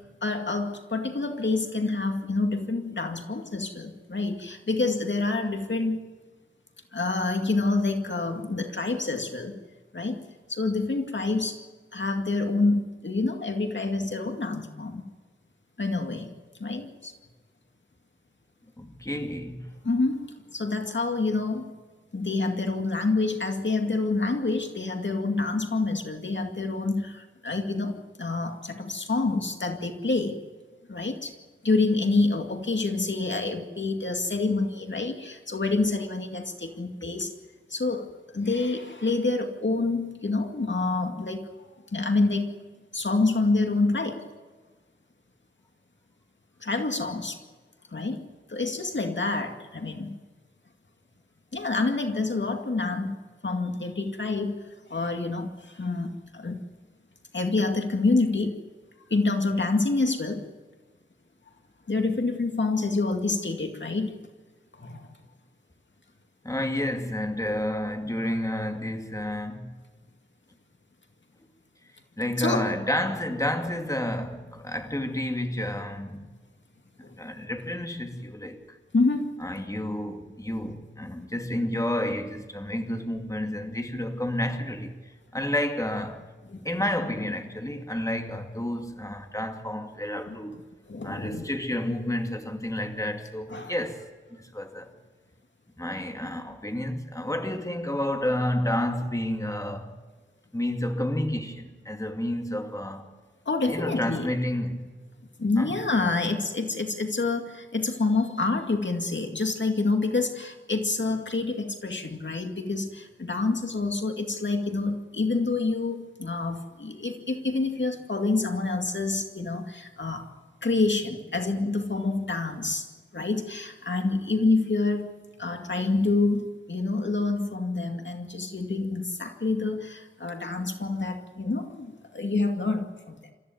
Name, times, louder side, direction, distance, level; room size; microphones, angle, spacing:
voice 1, 0.2-6.0 6.9-9.6 9.9-10.2 10.5-11.6 11.9-15.0 15.8-16.3 16.6-17.1 19.8-21.7 22.1-30.4 30.9-31.3 31.6-37.3 37.7-38.1 38.3-41.5 41.9-42.5 42.9-44.2 46.6-47.4 47.9-50.2 51.5-53.2 53.4-54.5 54.9-56.6 57.3-58.5 59.1-60.4 61.9-64.1 64.8-65.1 72.4-72.7 77.0-77.2 78.9-79.3 86.5-86.6 90.3-90.4 90.9-91.5 93.5-93.7 103.5-104.3 105.4-120.3 120.6-122.9 123.1-125.1 125.4-133.3, left 3 dB, 65° left, 2.2 m, -27 dB
voice 2, 18.8-19.7 66.4-69.7 72.2-76.3 77.2-78.8 79.4-86.3 86.6-90.6 91.0-94.9 95.8-99.9 100.5-103.1 103.6-104.9 105.6-106.0, left 1 dB, 15° left, 2.5 m, -30 dB
27.5 x 14.5 x 9.4 m
wide cardioid pair, 55°, 21 cm